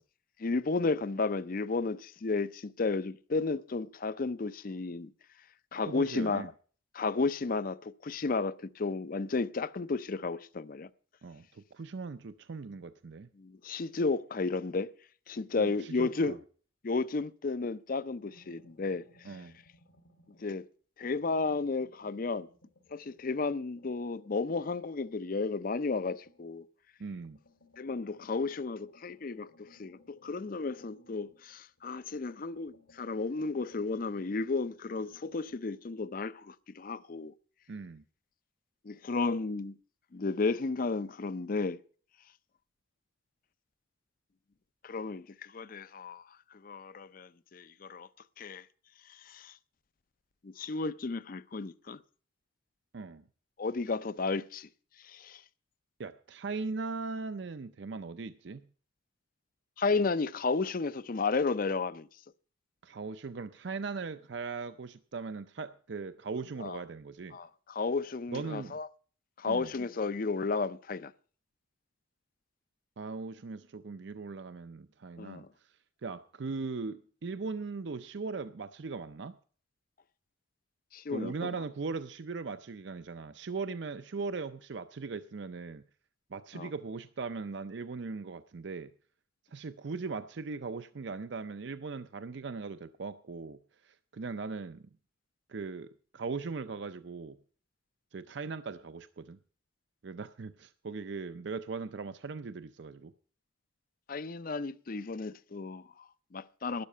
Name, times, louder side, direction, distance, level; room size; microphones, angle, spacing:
voice 1, 0.4-5.1 5.7-6.5 6.9-10.9 13.4-14.9 15.3-16.4 16.8-19.4 20.4-20.7 21.0-22.5 22.9-26.6 27.8-37.3 38.8-39.7 40.1-41.8 44.8-46.2 46.5-48.1 48.4-48.7 49.1-49.6 50.4-52.0 53.6-54.7 55.0-55.4 59.8-62.1 66.6-66.8 67.3-68.9 69.4-71.1 75.2-75.5 80.9-81.5 86.5-86.7 104.1-106.8, left 3 dB, 45° left, 0.5 m, -33 dB
voice 2, 5.9-6.5 11.2-13.3 15.6-16.4 19.2-19.6 27.0-27.4 37.7-38.0 52.9-53.2 56.0-58.7 62.8-67.4 68.3-68.8 69.5-69.7 73.0-79.4 81.1-85.8 86.3-88.9 89.5-94.9 95.5-97.4 98.1-99.4 100.0-103.1, right 4 dB, 60° right, 0.5 m, -39 dB
Underwater Crab-like Monster Growl, 18.2-20.7 21.0-26.6 27.1-32.1 32.5-35.8, left 1 dB, 85° left, 2.7 m, -62 dB
12.0 x 11.0 x 5.5 m
head